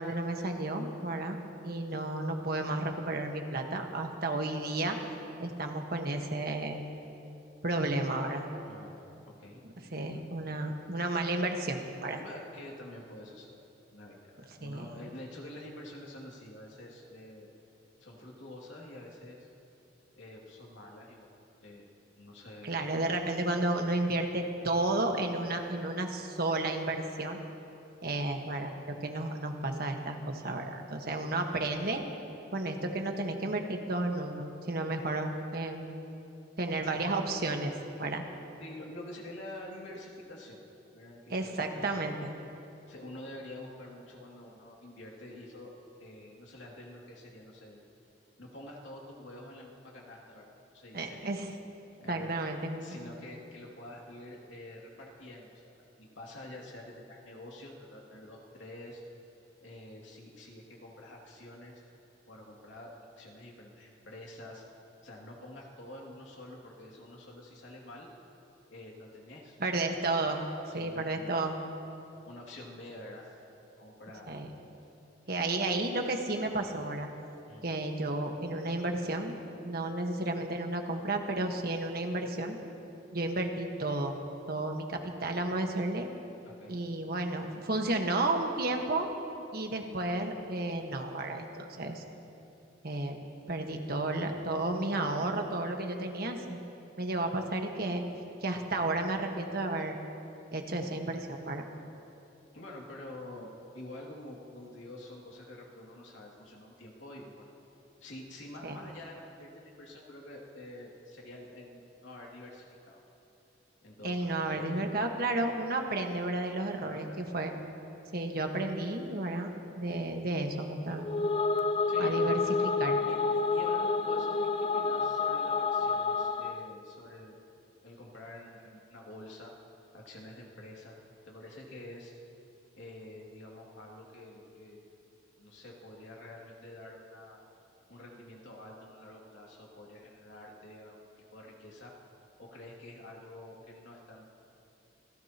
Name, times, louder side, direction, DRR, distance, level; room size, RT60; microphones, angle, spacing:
voice 1, 0.0-5.0 5.4-6.8 7.6-8.5 9.9-12.2 14.6-14.9 22.6-27.4 28.0-32.0 32.5-35.8 36.6-37.7 38.0-38.2 41.3-42.3 50.9-51.5 52.1-53.0 69.6-70.5 70.7-71.5 74.3-74.5 75.3-77.1 77.6-79.4 79.6-82.6 83.1-84.2 84.5-86.1 86.7-89.1 89.5-92.0 92.8-93.2 93.5-96.6 97.0-98.0 98.4-100.0 100.5-101.7 108.6-108.8 114.0-117.5 118.1-121.3 122.0-122.4 122.8-123.0, right 2 dB, 55° right, 3 dB, 1.5 m, -32 dB
voice 2, 8.6-10.2 12.2-13.6 13.9-17.5 18.0-19.5 20.2-21.3 21.6-21.9 22.2-22.7 38.6-40.6 40.9-42.1 42.9-45.7 46.0-47.8 48.4-51.2 52.0-52.3 52.8-59.0 59.6-61.8 62.3-64.6 65.0-68.1 68.7-69.9 70.6-71.3 72.2-73.3 73.8-74.3 77.5-77.7 86.4-86.8 91.7-91.9 100.8-101.1 102.5-107.5 108.0-113.0 113.8-115.1 115.8-116.0 116.8-117.2 121.9-122.4 123.0-127.4 127.8-129.5 129.9-130.9 131.3-132.1 132.7-134.8 135.4-137.4 137.9-141.9 142.4-144.3, left 1 dB, 85° left, -3 dB, 2.7 m, -48 dB
sound 1, 121.0-126.7, left 4 dB, 30° left, 0.4 m, -29 dB
28.5 x 16.5 x 3.0 m, 2.9 s
head